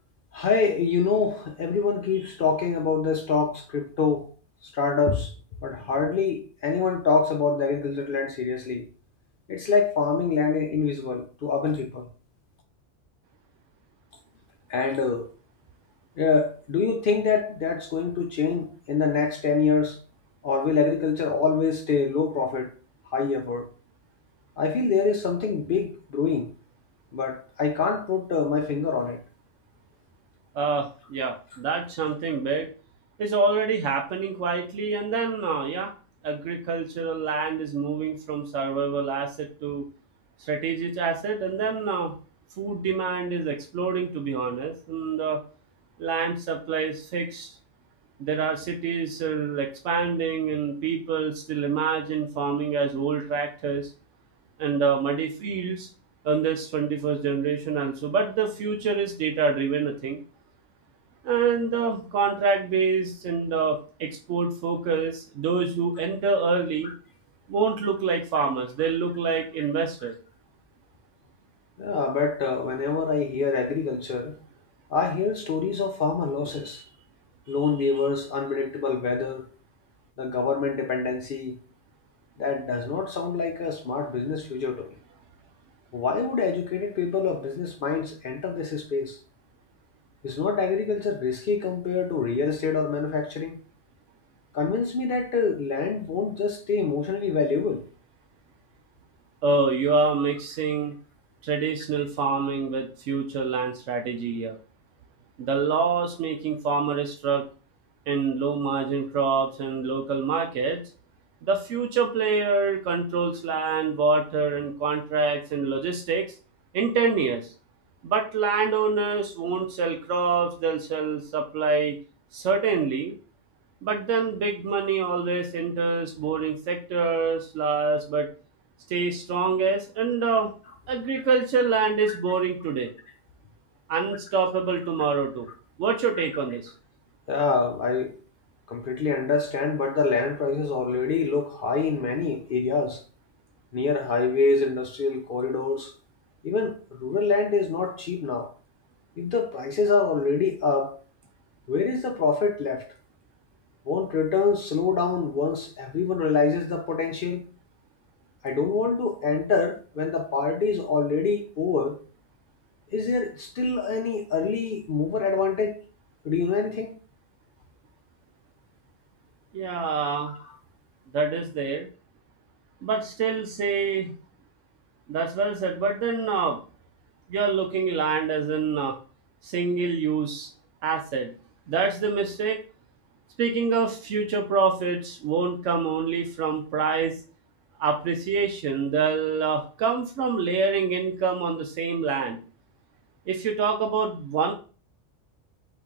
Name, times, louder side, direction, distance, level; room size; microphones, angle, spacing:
voice 1, 0.3-4.3 4.6-5.3 5.6-8.9 9.5-12.1 14.7-15.3 16.2-20.0 20.4-22.7 23.1-23.7 24.6-26.5 27.1-29.2 70.0-70.1 71.8-74.4 74.9-76.8 77.5-79.5 80.2-81.6 82.4-84.9 85.9-89.2 90.2-93.6 94.5-97.9 132.1-132.2 136.2-136.3 137.3-138.2 138.7-143.0 143.7-145.9 146.4-148.5 149.2-151.0 151.7-152.9 153.9-157.5 158.4-162.0 162.9-165.8 166.2-167.0 170.3-170.4, left 5 dB, 55° left, 0.6 m, -25 dB
voice 2, 30.5-32.7 33.2-35.9 36.2-39.8 40.4-42.1 42.6-45.4 46.0-47.5 48.2-53.9 54.6-55.9 56.2-60.2 61.2-66.9 67.5-70.1 99.4-100.9 101.4-104.6 105.4-107.5 108.1-110.8 111.4-116.2 116.7-117.4 118.0-122.0 122.3-123.1 123.8-128.3 128.9-130.5 130.9-132.9 133.9-135.5 135.8-136.7 169.5-170.4 171.1-171.9 172.8-174.1 175.1-176.6 177.3-179.0 179.4-180.5 180.8-181.3 181.7-182.6 183.4-187.2 187.8-192.4 193.3-194.5, right 5 dB, 85° right, 1.0 m, -26 dB
4.4 x 2.9 x 3.7 m
omnidirectional pair, 1.2 m